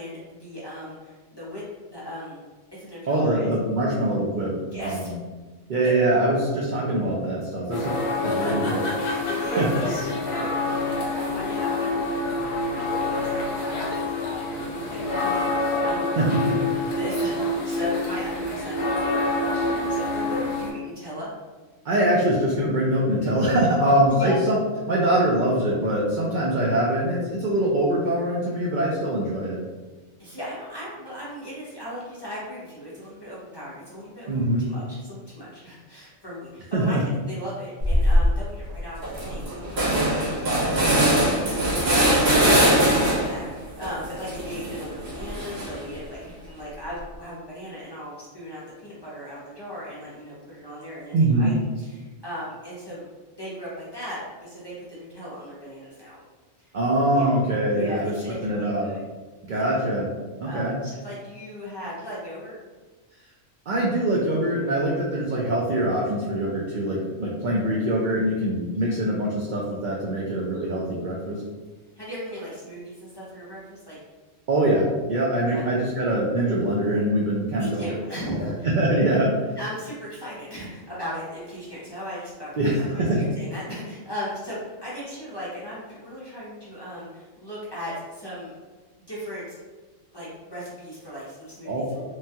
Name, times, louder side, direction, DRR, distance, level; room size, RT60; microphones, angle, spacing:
voice 1, 0.0-2.4 2.7-3.5 4.6-5.1 5.8-5.9 9.3-12.0 13.1-21.3 24.1-24.4 30.2-53.0 53.4-56.2 56.6-56.8 57.1-57.3 57.7-59.0 59.5-59.9 60.4-62.5 68.8-69.0 72.0-74.0 75.4-75.6 77.6-78.7 79.6-88.5 89.1-89.6 90.1-92.0, equal, 25° left, -9 dB, 0.6 m, -37 dB
voice 2, 3.1-4.5 4.8-5.1 5.7-7.9 8.2-8.9 9.6-9.7 16.2-16.3 21.8-24.6 24.9-29.6 34.3-34.6 36.7-37.0 51.1-51.5 56.7-58.1 58.4-58.9 59.5-60.1 60.4-60.7 63.7-71.4 74.5-77.9 78.8-79.3 82.6-83.2 91.7-92.0, right 1 dB, 75° right, -4 dB, 0.4 m, -23 dB
sound 1, 7.7-20.7, left 2 dB, 60° left, 0.8 m, -27 dB
Large Metal Door Opening, 37.8-38.3 38.7-38.8 39.0-43.4 43.8-45.9, right 1 dB, 55° right, 1.0 m, -21 dB
3.1 x 2.2 x 2.7 m, 1.3 s
omnidirectional pair, 1.4 m